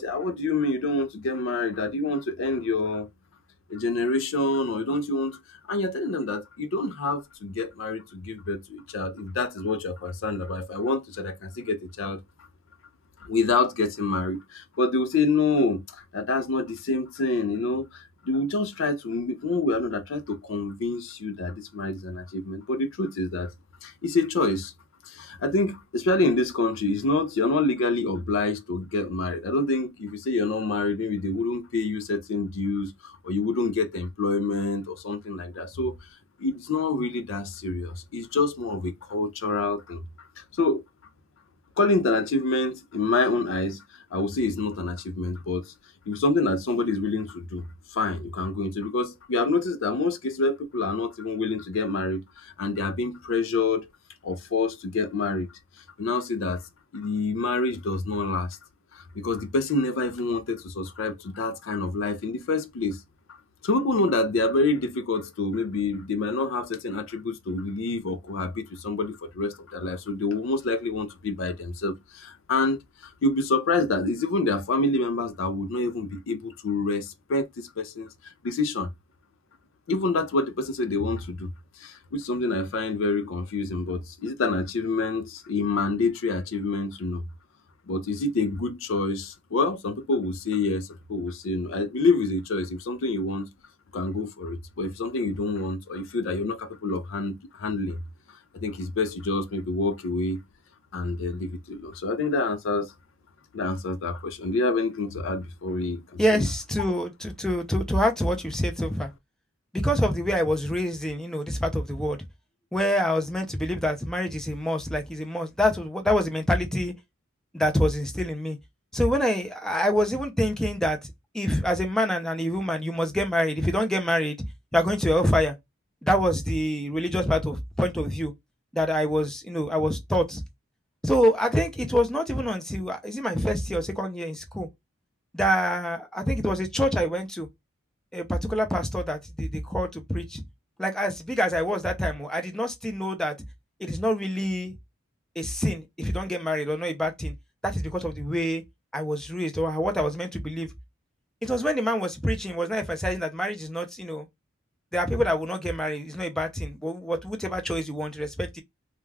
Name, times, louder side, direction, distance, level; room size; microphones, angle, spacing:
voice 1, 0.0-3.1 3.7-5.4 5.7-12.2 13.2-23.5 23.8-24.7 25.0-35.9 36.4-40.0 40.4-40.8 41.8-43.8 44.1-45.7 46.1-47.7 47.9-53.9 54.2-55.5 56.0-56.6 56.9-58.6 58.9-63.0 63.3-63.4 63.6-78.9 79.9-81.5 81.8-87.2 87.9-93.5 93.9-98.0 98.5-100.4 100.9-102.9 103.5-106.5, left 3 dB, 65° left, 0.4 m, -27 dB
voice 2, 106.2-109.1 109.7-112.2 112.7-116.9 117.5-118.6 118.9-121.0 121.3-124.4 124.7-125.5 126.0-128.3 128.7-130.4 131.0-134.7 135.3-137.5 138.1-140.4 140.8-143.3 143.8-144.7 145.4-147.3 147.6-148.6 148.9-150.7 151.4-154.3 154.9-158.6, equal, 5° left, 0.5 m, -26 dB
2.3 x 2.3 x 3.1 m
head